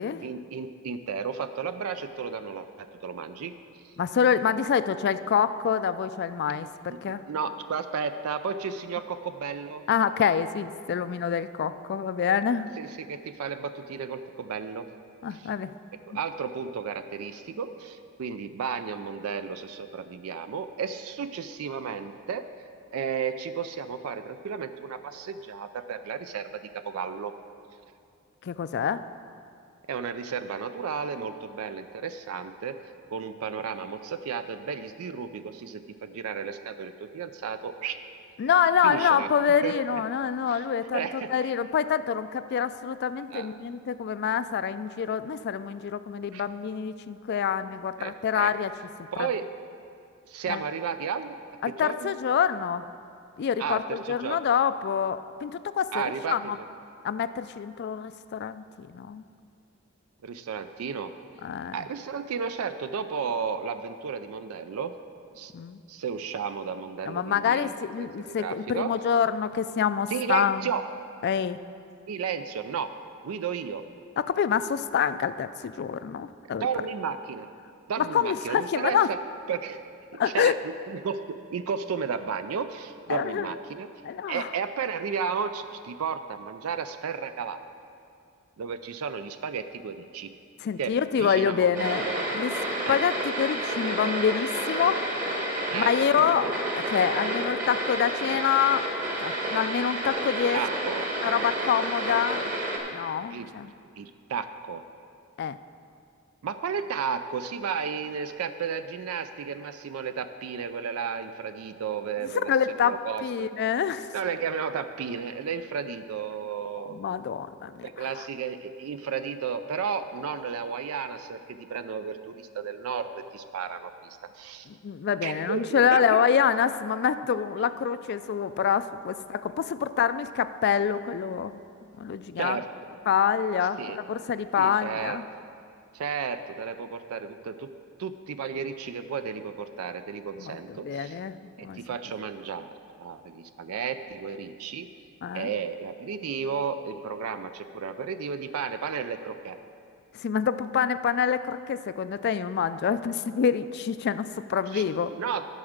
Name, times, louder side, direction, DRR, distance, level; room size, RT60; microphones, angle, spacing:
voice 1, 0.2-3.5 3.8-3.9 6.9-9.8 12.8-14.9 15.3-15.5 16.1-22.5 22.9-27.3 29.9-32.8 33.1-38.0 38.8-39.3 39.6-40.0 40.5-40.6 40.9-41.5 43.3-43.6 46.3-46.4 48.0-48.5 49.1-49.5 50.3-51.4 51.6-52.1 53.6-54.4 55.9-56.7 60.2-61.1 61.7-64.9 65.4-65.5 65.9-68.9 70.1-70.8 72.1-72.9 73.2-73.8 76.6-77.5 77.9-79.2 79.5-79.8 80.2-83.9 84.3-87.6 88.6-90.3 90.8-92.1 92.8-93.0 95.7-95.9 100.5-101.1 103.3-103.5 104.0-104.8 106.4-113.5 114.1-117.0 117.8-124.7 125.2-126.0 132.4-132.7 133.8-134.0 134.6-135.2 135.9-137.7 138.0-141.2 141.6-144.9 145.3-149.6 154.7-154.8 155.1-155.4, right 6 dB, 85° right, 11 dB, 0.4 m, -33 dB
voice 2, 4.0-7.2 9.9-12.7 15.2-15.7 28.4-29.0 38.4-48.7 50.5-50.6 51.6-52.8 53.4-56.6 57.0-59.2 61.4-61.8 65.5-65.8 67.1-70.7 71.2-71.6 74.2-76.7 78.0-79.1 80.2-80.6 83.1-83.5 84.0-84.5 90.6-92.0 92.3-92.5 92.9-95.0 95.7-100.6 101.2-102.5 102.9-103.7 105.4-105.6 112.4-114.1 116.8-117.8 118.1-118.2 124.7-131.6 132.0-132.6 133.1-135.2 140.4-141.8 145.2-145.5 150.1-155.1, left 8 dB, 50° left, 13 dB, 0.3 m, -26 dB
sound 1, 91.7-102.8, right 1 dB, 40° right, 1.6 m, -30 dB
12.0 x 4.8 x 6.4 m, 2.4 s
head